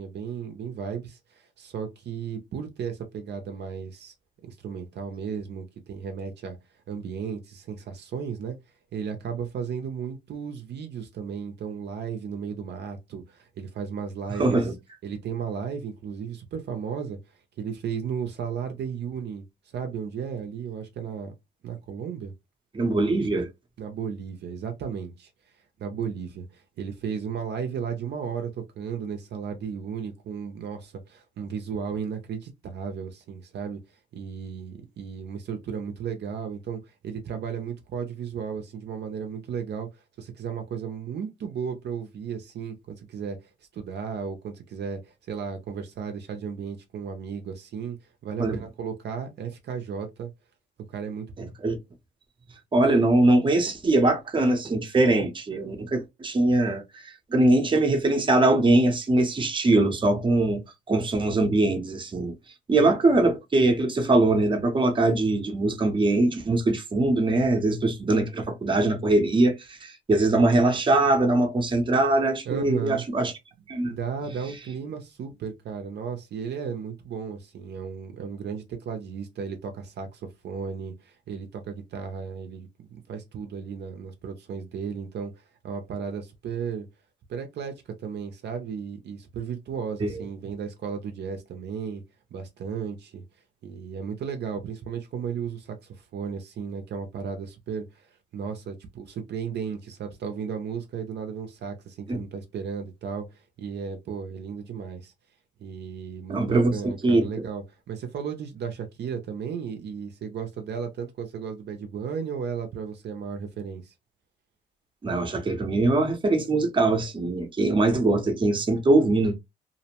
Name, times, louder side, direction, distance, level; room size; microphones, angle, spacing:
voice 1, 0.0-4.1 4.5-6.6 6.9-8.6 8.9-14.7 15.0-17.2 17.6-19.4 19.7-21.3 21.6-22.3 23.8-25.3 25.8-33.8 34.1-39.9 40.2-48.0 48.2-50.3 50.9-51.5 72.5-73.1 73.9-86.9 87.3-92.0 92.3-93.2 93.6-98.1 98.3-105.1 105.6-113.9, right 6 dB, 60° right, 0.6 m, -34 dB
voice 2, 14.4-14.7 22.7-23.5 48.4-48.6 51.6-51.8 52.7-60.6 60.9-62.3 62.7-73.3 73.7-73.9 90.0-90.1 102.1-102.2 106.3-107.3 115.0-119.4, right 2 dB, 25° right, 0.7 m, -22 dB
2.6 x 2.0 x 2.8 m
cardioid pair, 90°, 20 cm